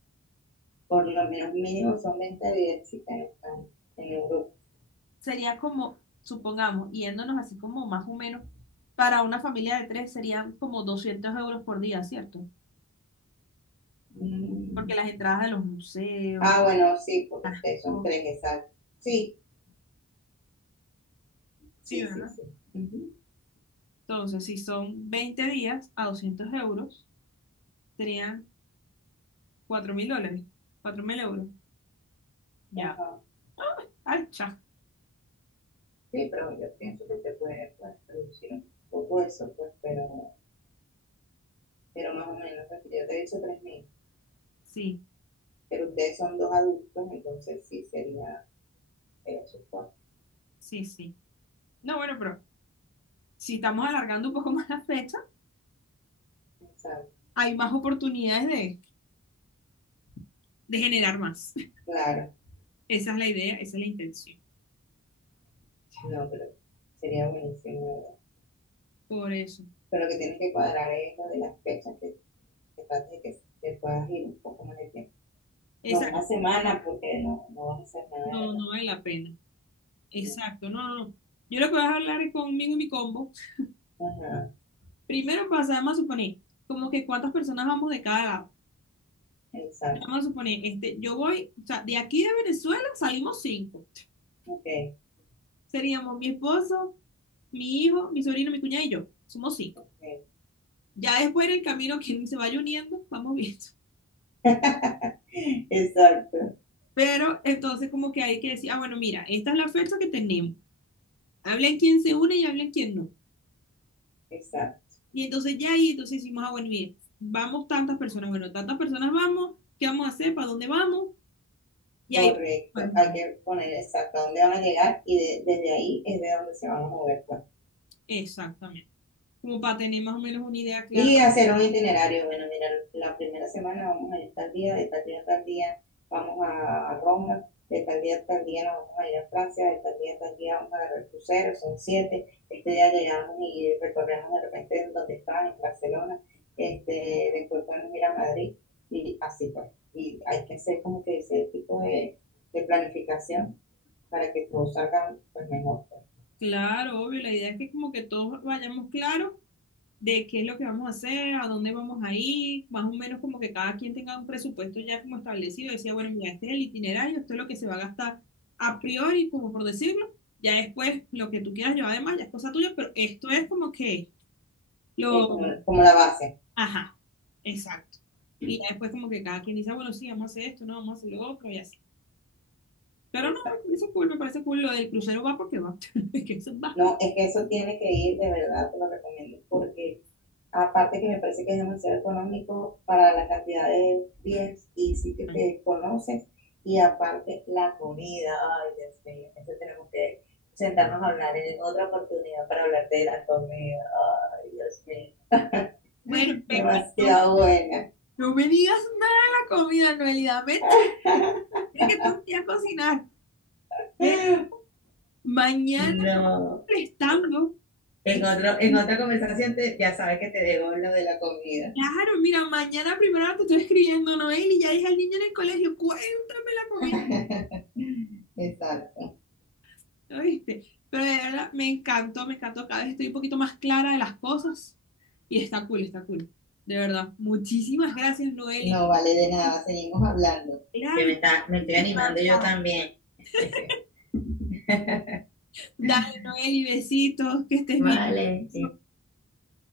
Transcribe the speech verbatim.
Por lo menos mínimo son veinte visitas en, en el grupo. Sería como, supongamos, yéndonos así como más o menos, para una familia de tres serían como doscientos euros por día, ¿cierto? Mm. Porque las entradas de los museos... Ah, bueno, sí, porque ustedes son tres, exacto. Sí. Sí, ¿verdad? Sí, sí. Uh-huh. Entonces, si son veinte días a doscientos euros, serían cuatro mil dólares, cuatro mil euros. Ya. Uh-huh. ¡Ah! ¡Ay, cha! Sí, pero yo pienso que te puede, puede reducir un poco eso, pues, pero, pero más o menos, porque yo te he dicho tres mil. Sí. Pero ustedes son dos adultos, entonces sí sería eso, pues. Sí, sí. No, bueno, pero si estamos alargando un poco más la fecha, exacto, hay más oportunidades de, de generar más. Claro. Esa es la idea, esa es la intención. No, pero sería buenísimo, ¿verdad? Por eso. Pero lo que tienes que cuadrar es lo de las fechas, que te pase que te puedas ir un poco más de tiempo. Exacto. No una semana, porque no, no vas a hacer nada. No, no vale la pena. Exacto, no, no, no. Yo lo que voy a hablar es conmigo y mi combo. Ajá. Primero pasamos a suponer, como que cuántas personas vamos de cada lado. Exacto. Vamos a suponer, este, yo voy, o sea, de aquí de Venezuela salimos cinco. Ok. Seríamos mi esposo, mi hijo, mi sobrino, mi cuñada y yo. Somos cinco. Okay. Ya después en el camino, quien se vaya uniendo, vamos viendo. Exacto. Pero entonces como que hay que decir, ah, bueno, mira, esta es la fecha que tenemos. Hablen quién se une y hablen quién no. Exacto. Y entonces ya ahí, entonces decimos, ah, bueno, bien, vamos tantas personas, bueno, tantas personas vamos, ¿qué vamos a hacer? ¿Para dónde vamos? Y correcto, ahí, bueno, hay que poner exacto a dónde van a llegar y de, desde ahí es de donde se van a mover, pues. Exactamente. Como para tener más o menos una idea clara. Y hacer un itinerario, bueno, mira, la primera semana vamos a ir tal día, de tal día a tal día vamos a, a Roma, de tal día a tal día nos vamos a ir a Francia, de tal día a tal día vamos a agarrar el crucero, son siete, este día llegamos y recorremos de repente donde están, en Barcelona, este, después podemos ir a Madrid, y así pues, y hay que hacer como que ese tipo de, de planificación para que todos salgan pues mejor. Pues. Claro, obvio, la idea es que como que todos vayamos claros de qué es lo que vamos a hacer, a dónde vamos a ir, más o menos como que cada quien tenga un presupuesto ya como establecido, decía, bueno, mira, este es el itinerario, esto es lo que se va a gastar a priori, como por decirlo, ya después lo que tú quieras llevar además ya es cosa tuya, pero esto es como que lo... Como, como la base. Ajá, exacto. Y ya después como que cada quien dice, bueno, sí, vamos a hacer esto, no, vamos a hacer lo otro y así. Pero no, me parece cool, me parece cool. Lo del crucero va porque va. Es que eso va. No, es que eso tiene que ir, de verdad, te lo recomiendo. Porque aparte que me parece que es demasiado económico para la cantidad de días y sitios que conoces. Y aparte la comida, ay Dios mío, eso tenemos que sentarnos a hablar en otra oportunidad para hablar de la comida. Ay Dios mío. Bueno, demasiado buena. No me digas nada de la comida, Noelida. Tienes que tú a cocinar. ¿Eh? Mañana no. Prestando. En, otro, en otra conversación te, ya sabes que te debo lo de la comida. Claro, mira, mañana primero te estoy escribiendo, Noel, y ya dije al niño en el colegio, cuéntame la comida. Exacto. ¿Lo viste? Pero de verdad, me encantó, me encantó. Cada vez estoy un poquito más clara de las cosas. Y está cool, está cool. De verdad, muchísimas gracias, Noel. No vale de nada, seguimos hablando. Claro. Que me, está, me estoy animando yo también. Dale, Noel, y besitos, que estés bien. Vale, sí.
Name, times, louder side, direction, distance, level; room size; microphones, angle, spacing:
voice 1, 0.9-2.8 3.1-3.6 4.0-4.5 14.1-14.9 16.4-18.6 19.0-19.3 21.9-22.5 22.7-23.1 32.8-33.2 36.1-38.6 38.9-40.3 42.0-43.8 45.7-48.4 49.3-49.5 49.7-49.9 56.8-57.0 61.9-62.3 66.0-66.5 67.0-68.1 69.9-72.1 72.9-73.3 73.6-75.0 75.9-78.6 80.2-80.3 84.0-84.5 89.5-90.0 94.5-94.9 100.0-100.2 104.4-106.5 114.3-114.7 122.1-127.4 130.9-135.8 136.1-137.4 137.7-142.2 142.5-146.2 146.6-148.5 148.9-149.7 149.9-152.1 152.5-153.5 154.1-155.8 175.1-176.3 178.4-178.5 183.2-183.3 186.7-190.0 190.5-196.2 196.6-200.2 200.6-205.7 206.1-207.9 210.6-212.1 213.7-214.4 215.8-216.6 218.0-221.7 226.8-229.1 238.6-240.6 241.0-242.9 243.4-243.5 244.2-245.2 245.8-246.1 247.8-248.7, left 1 dB, 25° left, 0.9 m, -26 dB
voice 2, 5.2-5.9 6.3-8.4 9.0-12.4 14.8-16.5 17.4-17.6 17.9-18.0 21.9-22.3 24.1-26.9 28.0-28.4 29.7-30.4 30.8-31.5 32.7-33.0 33.6-34.5 44.8-45.0 50.7-51.1 51.8-52.3 53.4-55.2 57.4-58.7 60.7-61.7 62.9-64.2 65.9-66.1 69.1-69.6 75.8-76.1 78.2-79.3 80.1-81.1 81.5-83.7 85.1-86.3 86.7-88.4 90.1-93.7 95.7-96.9 97.5-99.0 99.3-99.7 101.0-103.5 107.0-110.5 111.4-113.1 115.1-116.9 117.2-119.5 119.8-121.1 122.1-122.3 122.7-123.1 128.1-128.8 129.4-131.1 156.4-159.3 160.0-168.2 168.6-170.1 170.4-174.0 175.0-175.5 176.6-176.9 177.4-177.8 178.5-181.6 183.1-186.8 195.3-195.4 206.1-207.2 208.2-210.6 211.1-211.2 211.7-213.0 214.0-214.2 215.2-216.2 216.7-217.5 218.1-218.2 218.7-218.8 221.8-226.9 230.1-230.6 230.9-234.7 235.3-236.2 236.7-238.8 240.7-241.1 241.8-242.5 243.3-243.8 245.5-248.0 248.5-248.7, left 3 dB, 70° left, 0.7 m, -27 dB
3.0 x 2.2 x 2.7 m
head